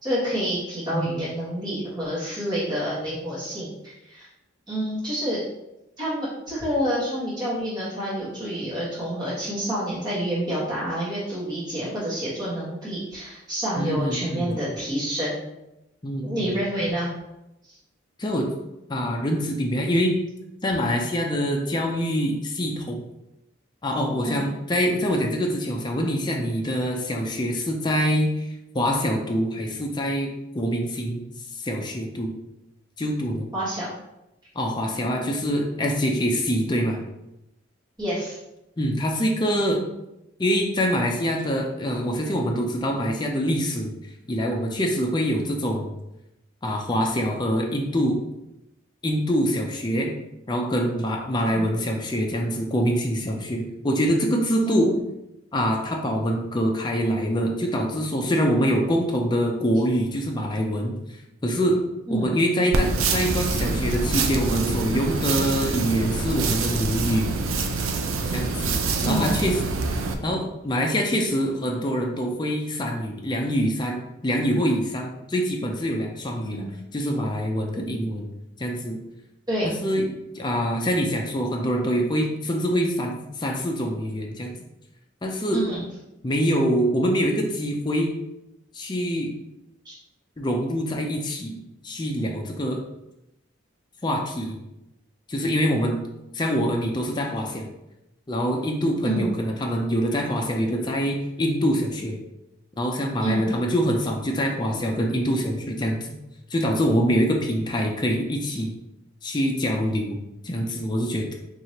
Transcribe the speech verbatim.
这可以提高语言能力和思维的灵活性。嗯，就是他们这个双语教育呢，它有助于儿童和青少年在语言表达、阅读理解或者写作能力上有全面的嗯提升。你嗯嗯。认为呢？在我啊认知里面，因为在马来西亚的教育系统啊哦，我嗯，想在在我讲这个之前，我想问你一下，你的小学是在华小读还是在国民型小学读就读呢？华小哦，华小啊，就是 S J K C 对吗？，yes，嗯，它是一个，因为在马来西亚的，呃，我相信我们都知道，马来西亚的历史以来，我们确实会有这种啊华小和印度印度小学，然后跟马马来文小学这样子，国民型小学，我觉得这个制度啊，它把我们隔开来了，就导致说，虽然我们有共同的国语，就是马来文，可是我们因嗯为在那在一段小学的期间，我们所用的语言是我们的母语。这样子。然后它嗯确实，然后马来西亚确实很多人都会三语、两语三两语或以上，最基本是有两双语了，就是马来文跟英文这样子。但对，是啊、像你想说，很多人都有会，甚至会三三四种语言这样子，但是嗯没有，我们没有一个机会去融入在一起，去聊这个话题，就是因为我们像我和你都是在华小，然后印度朋友嗯可能他们有的在华小，有的在印度小学，然后像马来人他嗯们就很少就在华小跟印度小学这样子，就导致我们没有一个平台可以一起去交流，这样子我是觉得。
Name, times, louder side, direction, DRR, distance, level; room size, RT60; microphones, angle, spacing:
voice 1, 0.0-4.3 4.7-5.4 6.0-15.4 16.2-17.1 17.6-17.8 24.2-24.5 33.5-33.9 38.0-38.4 51.5-51.7 54.6-54.9 62.1-62.3 69.0-69.4 76.4-76.7 79.5-79.7 85.5-85.8 89.8-89.9 99.0-99.3 103.2-103.5, right 1 dB, 20° right, -9 dB, 1.4 m, -28 dB
voice 2, 13.8-14.6 16.0-17.1 18.2-18.5 18.9-20.1 20.6-23.1 23.8-28.5 28.7-31.3 31.5-32.3 33.0-33.5 34.6-37.0 38.8-39.8 40.4-43.9 44.3-45.9 46.6-48.2 49.0-50.1 50.5-54.9 55.5-61.8 62.1-67.3 68.3-68.8 69.0-69.6 69.9-76.7 76.9-78.3 78.6-79.0 79.6-80.1 80.3-84.5 85.2-85.6 86.2-88.1 88.7-89.3 90.4-92.8 94.0-94.6 95.3-96.0 96.3-97.7 98.3-102.2 102.8-106.1 106.5-108.7 109.2-110.2 110.4-111.3, equal, 20° left, 1 dB, 0.4 m, -25 dB
sound 1, 62.7-70.1, right 3 dB, 85° right, 0.5 m, -25 dB
4.7 x 2.8 x 2.8 m, 0.90 s
head